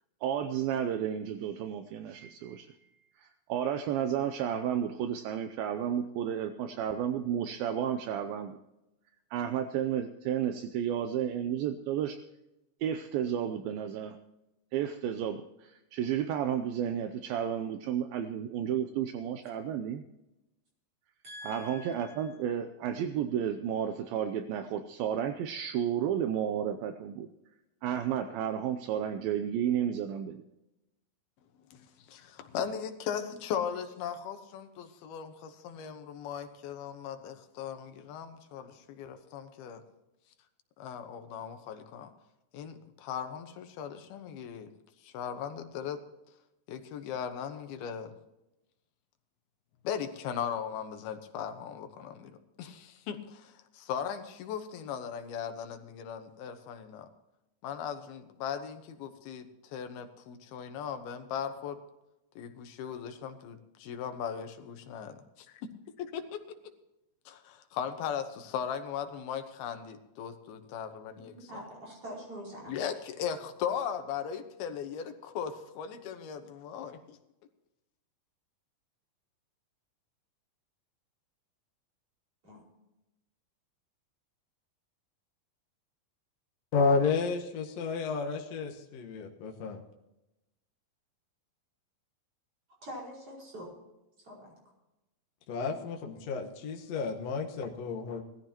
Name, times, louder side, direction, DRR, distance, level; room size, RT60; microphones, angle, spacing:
voice 1, 0.2-2.7 3.2-8.6 9.3-12.2 12.8-14.2 14.7-20.0 21.4-27.3 27.8-30.4, right 9 dB, 80° right, 8 dB, 2.4 m, -32 dB
voice 2, 21.2-22.4 71.2-72.7 82.4-82.6 92.8-93.7 94.2-94.5, equal, 35° right, -4 dB, 5.9 m, -45 dB
voice 3, 31.7-39.8 40.8-42.1 42.5-44.7 45.0-46.0 46.7-48.1 49.8-57.1 57.6-61.8 62.4-65.7 66.0-66.4 67.3-71.3 72.7-77.2, left 8 dB, 80° left, 7 dB, 3.1 m, -38 dB
voice 4, 86.7-89.8 95.5-98.2, left 4 dB, 55° left, 1 dB, 2.0 m, -31 dB
19.5 x 14.5 x 3.0 m, 0.94 s
omnidirectional pair, 4.4 m